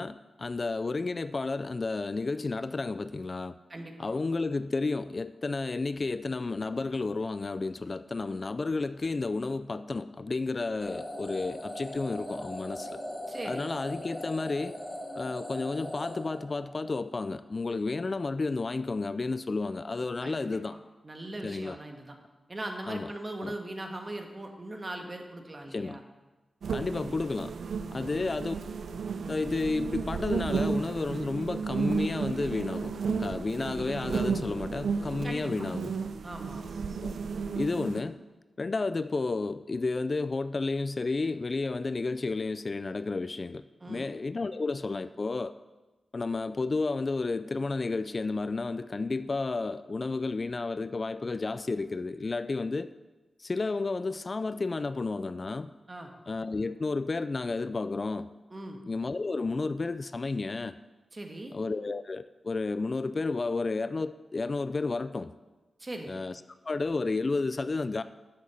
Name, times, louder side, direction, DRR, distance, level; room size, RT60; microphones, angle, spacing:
voice 1, 0.0-3.6 4.0-13.0 13.5-14.8 15.2-20.8 21.4-21.8 22.9-23.1 23.4-23.6 25.7-26.0 26.7-27.6 27.9-28.6 29.3-35.9 37.0-37.1 37.6-38.2 38.6-45.5 46.1-52.9 53.4-55.7 56.3-58.3 58.9-60.8 61.5-65.3 66.1-66.4 66.7-68.0, left 3 dB, 50° left, 13 dB, 0.4 m, -32 dB
voice 2, 3.7-4.1 13.3-13.7 20.2-20.6 21.0-22.2 22.5-26.0 26.9-27.2 27.9-28.2 35.2-35.7 36.2-36.6 43.8-44.1 55.9-56.1 58.5-58.8 61.1-61.5 65.8-66.1, right 1 dB, 35° right, 4 dB, 1.5 m, -40 dB
sound 1, 10.8-16.9, left 1 dB, 15° left, 3.2 m, -39 dB
sound 2, 26.6-38.0, right 5 dB, 85° right, 0.5 m, -33 dB
7.5 x 6.4 x 7.0 m, 1.2 s
cardioid pair, 50°, 0 cm